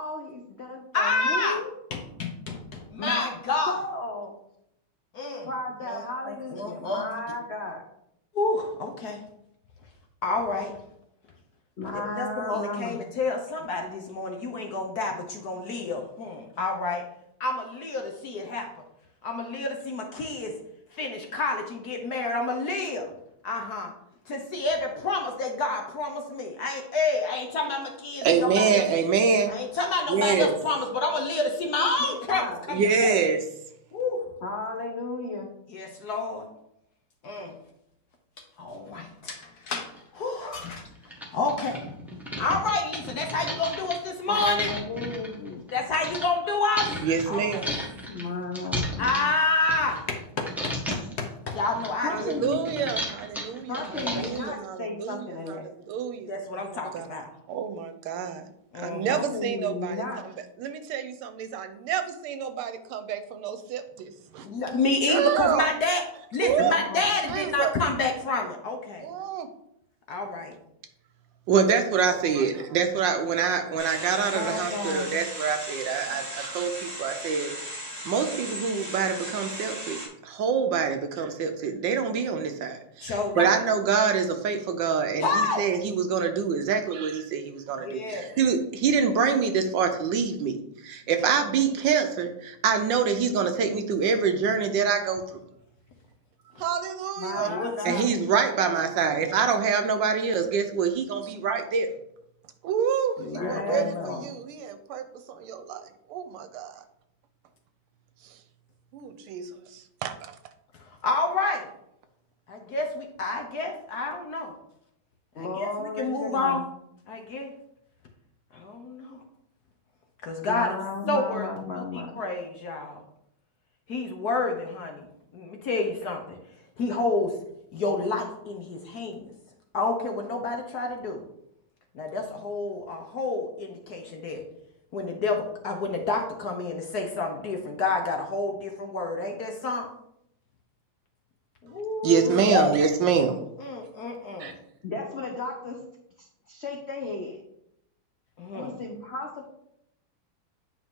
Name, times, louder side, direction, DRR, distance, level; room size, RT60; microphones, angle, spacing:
voice 1, 0.0-1.7 3.0-3.3 3.7-4.3 5.4-7.8 11.8-13.0 32.0-32.6 34.4-35.5 44.3-45.6 48.1-49.3 52.0-52.6 53.7-55.7 59.1-60.2 66.6-67.0 74.3-75.1 97.2-98.1 103.4-104.3 115.3-116.7 120.4-122.2 142.2-142.5 144.8-145.8 146.5-147.4 148.5-149.5, left 3 dB, 85° left, 2 dB, 0.5 m, -34 dB
voice 2, 0.9-1.6 1.9-3.8 5.1-5.5 5.8-7.1 8.3-9.2 10.2-10.8 12.2-17.1 17.4-18.8 19.2-20.5 20.9-23.1 23.4-23.9 24.3-28.9 29.5-33.2 33.9-34.3 35.7-36.5 37.2-37.6 38.4-40.9 41.3-41.9 42.4-44.7 45.7-46.9 47.3-47.7 49.0-52.3 53.9-54.3 56.3-57.3 58.7-59.2 64.4-66.0 66.3-69.1 70.1-70.5 83.0-83.6 85.2-85.7 87.8-88.3 91.2-91.3 97.5-98.0 103.2-104.1 110.7-111.7 112.5-114.5 115.4-116.7 117.1-117.5 118.5-119.2 120.2-120.8 121.1-121.5 121.7-123.0 123.9-125.1 125.3-126.4 126.8-127.4 127.7-129.3 129.7-131.2 131.9-134.4 134.9-139.9 141.6-142.7 143.6-144.5 148.4-148.7, left 3 dB, 60° left, 3 dB, 1.1 m, -29 dB
voice 3, 28.2-29.5 30.1-30.5 32.7-33.4 47.0-48.0 71.5-77.7 78.0-90.6 90.8-95.4 97.8-101.9 142.0-143.4 144.4-144.5, right 6 dB, 70° right, 6 dB, 1.3 m, -25 dB
sound 1, 40.0-40.1 40.7-40.8 41.0-46.3 46.7-50.2 50.4-51.1 51.5-54.5, equal, ahead, 1.2 m, -34 dB
voice 4, 52.0-56.3 56.6-57.2 57.5-60.3 60.6-64.5 65.1-65.7 66.4-66.7 67.2-67.7 69.0-69.5 72.0-72.7 96.6-97.5 98.5-99.2 101.2-101.3 102.6-106.8 108.2-108.4 108.9-110.4, right 8 dB, 85° right, 10 dB, 1.6 m, -31 dB
sound 2, 73.8-80.1, equal, 45° right, 4.0 m, -37 dB
9.1 x 4.9 x 3.6 m, 0.76 s
omnidirectional pair, 2.4 m